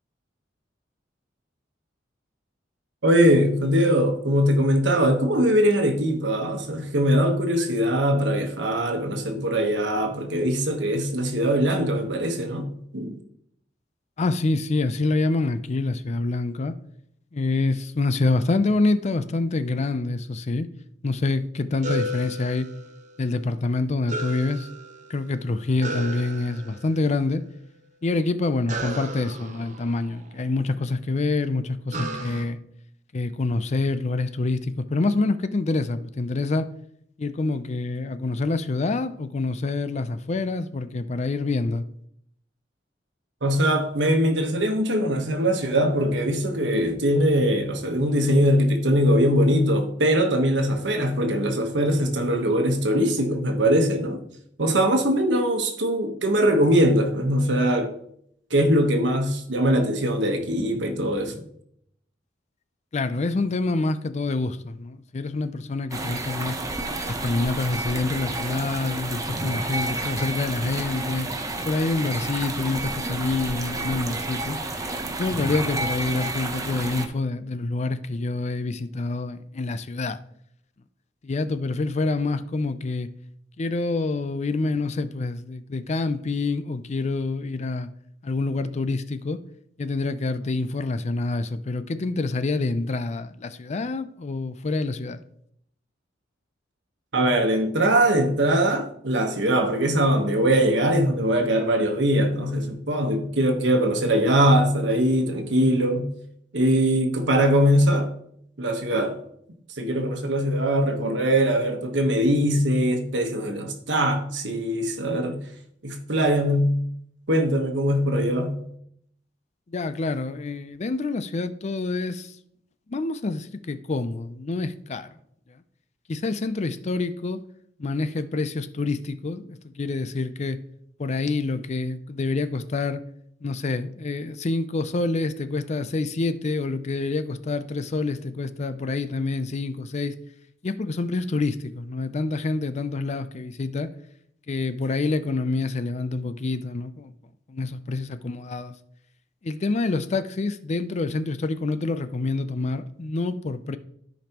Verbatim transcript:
Oye, Juan Diego, como te comentaba, ¿cómo es vivir en Arequipa? O sea, es que me da curiosidad para viajar, conocer por allá, porque he visto que es la ciudad blanca, me parece, ¿no? Ah, sí, sí, así lo llaman aquí, la Ciudad Blanca. Es una ciudad bastante bonita, bastante grande, eso sí. No sé qué tanta diferencia hay del departamento donde tú vives. Creo que Trujillo también es bastante grande. Y Arequipa, bueno, comparte eso, ¿no? El tamaño, que hay muchas cosas que ver, muchas cosas que, que conocer, lugares turísticos. Pero más o menos, ¿qué te interesa? Pues te interesa ir como que a conocer la ciudad o conocer las afueras, porque para ir viendo. O sea, me, me interesaría mucho conocer la ciudad porque he visto que tiene, o sea, tiene un diseño arquitectónico bien bonito, pero también las afueras, porque en las afueras están los lugares turísticos, me parece, ¿no? O sea, más o menos, ¿tú qué me recomiendas? Pues, o sea, ¿qué es lo que más llama la atención de Arequipa y todo eso? Claro, es un tema más que todo de gustos, ¿no? Si eres una persona que te gusta más las caminatas hacia adentro de la ciudad, disfrutar con la gente, estar cerca de la gente, por ahí un barcito, una cafetería, un almuercito. No me olvidaste por ahí darte un poco de info de, de los lugares que yo he visitado en la ciudad. Si ya tu perfil fuera más como que quiero irme, no sé, pues de, de camping o quiero ir a algún lugar turístico, ya tendría que darte info relacionada a eso. Pero ¿qué te interesaría de entrada? ¿La ciudad o fuera de la ciudad? A ver, de entrada, de entrada, la ciudad, porque es a donde voy a llegar y es donde voy a quedar varios días. Entonces, supongo, quiero, quiero conocer allá, estar ahí, tranquilo. Y co- para comenzar, la ciudad. Si quiero conocer la ciudad, recorrer, a ver, tú qué me dices, precios de los taxis, a ver, expláyame, cuéntame cómo es por allá. Ya, claro. Eh, dentro de la ciudad todo es, vamos a decir que cómodo, no es caro. ¿Ya? Quizá el centro histórico maneje precios turísticos. Esto quiere decir que por ahí lo que debería costar, no sé, eh, cinco soles te cuesta seis siete o lo que debería costar tres soles te cuesta por ahí también cinco seis. Y es porque son precios turísticos, ¿no? De tanta gente de tantos lados que visita, que por ahí la economía se levanta un poquito, ¿no? Con, con- con esos precios acomodados. El tema de los taxis dentro del centro histórico no te lo recomiendo tomar, no por precio.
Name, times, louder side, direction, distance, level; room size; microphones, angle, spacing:
voice 1, 3.0-12.7 12.9-13.1 43.4-54.2 54.6-57.9 58.5-61.4 97.1-106.1 106.5-108.1 108.6-109.2 109.8-115.4 115.8-116.8 117.3-118.5, equal, 75° right, 1.2 m, -21 dB
voice 2, 14.2-16.7 17.3-20.7 21.0-22.7 23.2-24.7 25.1-27.4 28.0-32.6 33.1-36.7 37.2-41.8 62.9-66.6 67.1-71.3 71.6-74.6 75.1-80.2 81.2-83.1 83.6-87.9 88.2-89.4 89.8-95.2 119.7-122.3 122.9-125.1 126.1-127.4 127.8-130.6 131.0-133.0 133.4-140.1 140.6-143.9 144.5-147.1 147.5-148.7 149.4-153.8, left 3 dB, 40° left, 0.4 m, -27 dB
sound 1, 21.8-23.3 24.1-25.3 25.8-27.0 28.7-30.8 31.9-32.4, right 1 dB, 45° right, 0.9 m, -34 dB
sound 2, 65.9-77.1, right 2 dB, 20° right, 0.7 m, -30 dB
13.5 x 5.2 x 2.9 m
head